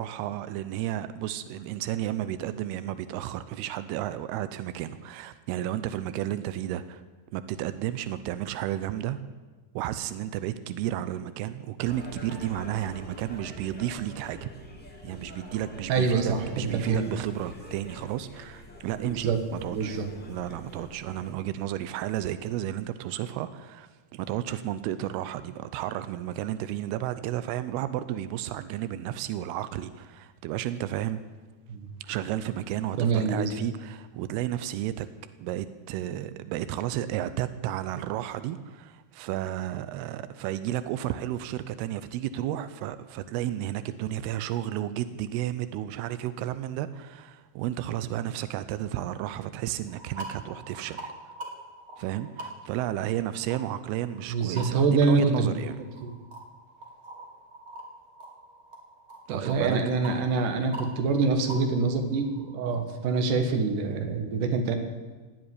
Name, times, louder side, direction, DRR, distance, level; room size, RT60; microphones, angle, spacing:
voice 1, 0.0-7.0 7.3-9.2 9.7-14.5 15.0-20.0 20.3-31.2 32.0-35.1 35.4-51.1 52.0-55.8 59.3-60.2, right 12 dB, 90° right, 13 dB, 2.7 m, -32 dB
sound 1, 11.8-21.4, left 1 dB, 5° left, 1.4 m, -46 dB
voice 2, 15.9-17.0 19.0-19.4 19.7-20.1 31.7-31.9 33.0-33.5 54.3-55.5 56.0-56.1 59.3-62.3 62.5-64.8, right 4 dB, 60° right, 6 dB, 2.8 m, -25 dB
sound 2, 49.9-63.2, right 2 dB, 40° right, 2.3 m, -45 dB
17.0 x 7.9 x 9.9 m, 1.3 s
omnidirectional pair, 4.5 m